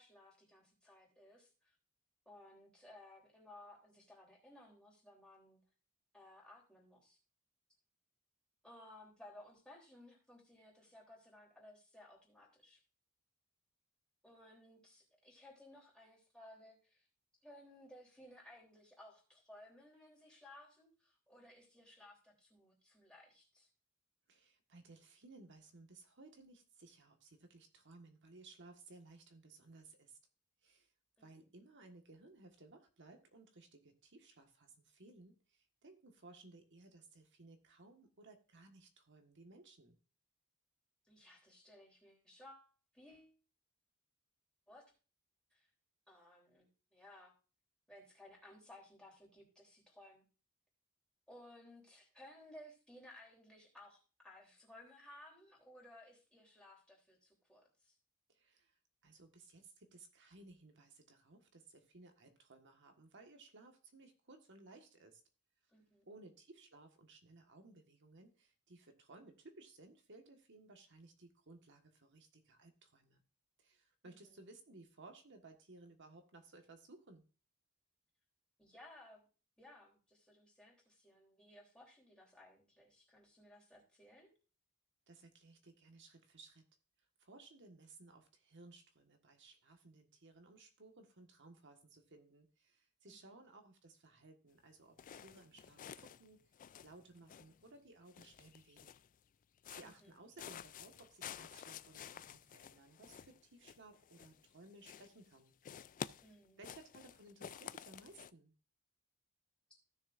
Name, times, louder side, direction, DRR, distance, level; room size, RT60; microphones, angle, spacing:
voice 1, 0.0-1.7 2.2-5.6 6.1-7.2 8.6-12.8 14.2-17.1 17.4-23.7 31.2-31.5 41.0-43.3 44.7-44.8 45.5-45.7 46.1-47.3 47.9-50.2 51.3-58.0 65.7-66.0 74.0-74.4 78.6-79.3 79.6-84.3 93.1-93.4 99.8-100.1 106.2-106.6, left 1 dB, 5° left, -3 dB, 3.3 m, -59 dB
voice 2, 24.3-30.2 30.6-30.9 31.2-40.0 58.3-65.2 66.0-73.2 73.6-77.2 85.1-86.6 87.2-96.4 96.8-99.0 99.7-105.5 106.6-108.5, right 2 dB, 55° right, 5 dB, 1.5 m, -59 dB
sound 1, 95.0-96.3 96.5-97.7 98.1-99.1 99.6-100.1 100.4-104.6 104.8-105.3 105.6-108.3, left 8 dB, 35° left, 0.3 m, -51 dB
15.5 x 6.5 x 2.5 m, 0.35 s
head